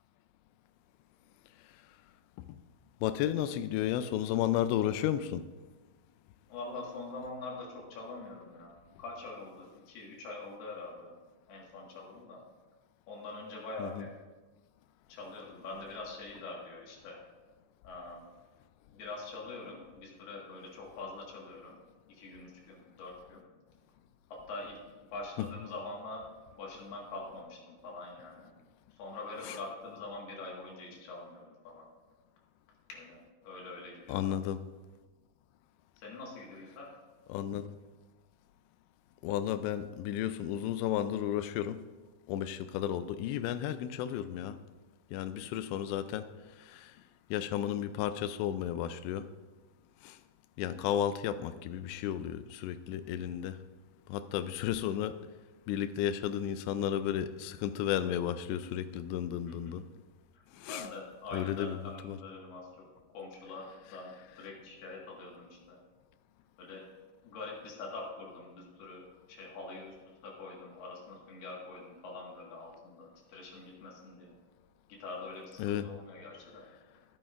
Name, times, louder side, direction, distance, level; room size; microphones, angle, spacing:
voice 1, 3.0-5.5 13.8-14.1 25.4-25.5 29.5-29.6 34.1-34.6 37.3-37.8 39.2-41.9 42.3-44.6 45.1-46.3 46.6-46.9 47.3-49.3 50.0-50.2 50.6-53.6 54.1-55.3 55.7-59.8 60.6-60.9 61.3-61.8 62.0-62.2 75.6-75.9, left 10 dB, 85° left, 2.6 m, -33 dB
voice 2, 6.5-11.2 11.5-12.4 13.1-14.1 15.1-17.2 17.8-18.2 18.9-21.8 22.1-23.5 24.3-24.8 25.1-28.6 29.0-31.9 32.9-34.3 36.0-36.9 59.4-59.8 60.3-60.4 60.7-65.8 66.6-66.8 67.2-74.3 74.9-76.7, left 3 dB, 65° left, 3.4 m, -44 dB
14.0 x 9.1 x 2.5 m
omnidirectional pair, 5.3 m